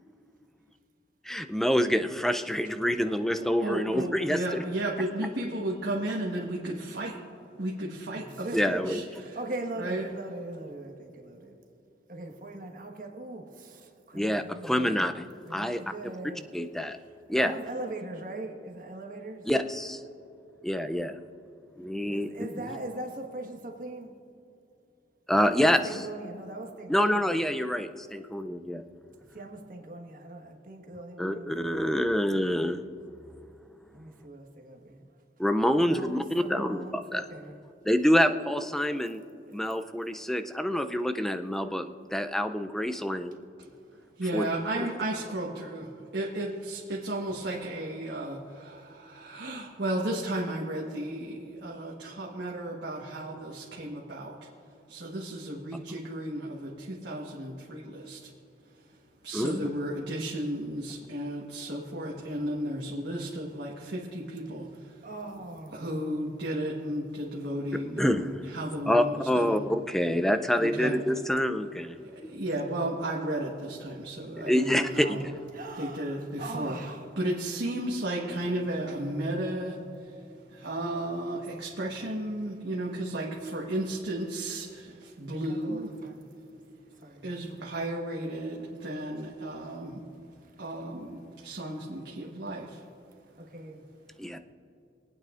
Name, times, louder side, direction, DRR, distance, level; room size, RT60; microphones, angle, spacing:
voice 1, 1.2-4.6 8.5-9.0 14.1-15.2 15.5-15.8 16.5-17.0 17.3-17.5 19.5-20.0 20.6-21.2 21.8-22.5 25.3-26.0 26.9-28.8 31.2-32.8 35.4-36.8 37.1-37.2 37.9-39.2 39.5-43.4 44.3-44.4 44.7-44.9 59.3-59.7 68.0-68.3 68.9-72.0 72.2-72.3 74.5-75.4 94.2-94.4, equal, ahead, 8 dB, 0.4 m, -27 dB
voice 2, 3.0-7.2 7.6-9.0 9.8-10.1 44.2-54.4 54.9-58.3 59.2-64.9 65.7-69.6 70.6-71.0 72.0-75.2 75.8-76.8 77.2-79.8 80.5-85.9 87.2-90.0 90.6-92.8, right 1 dB, 80° right, -3 dB, 1.3 m, -34 dB
voice 3, 8.1-11.6 12.1-15.1 15.4-16.5 17.3-19.4 22.1-24.1 25.4-27.4 29.3-32.6 33.9-35.1 35.6-37.6 39.5-39.6 47.3-47.6 65.0-65.8 75.5-77.1 82.6-82.7 85.1-86.3 87.0-87.4 90.4-90.6 93.4-93.8, right 2 dB, 50° right, 2 dB, 1.5 m, -41 dB
23.0 x 9.1 x 2.5 m, 2.8 s
head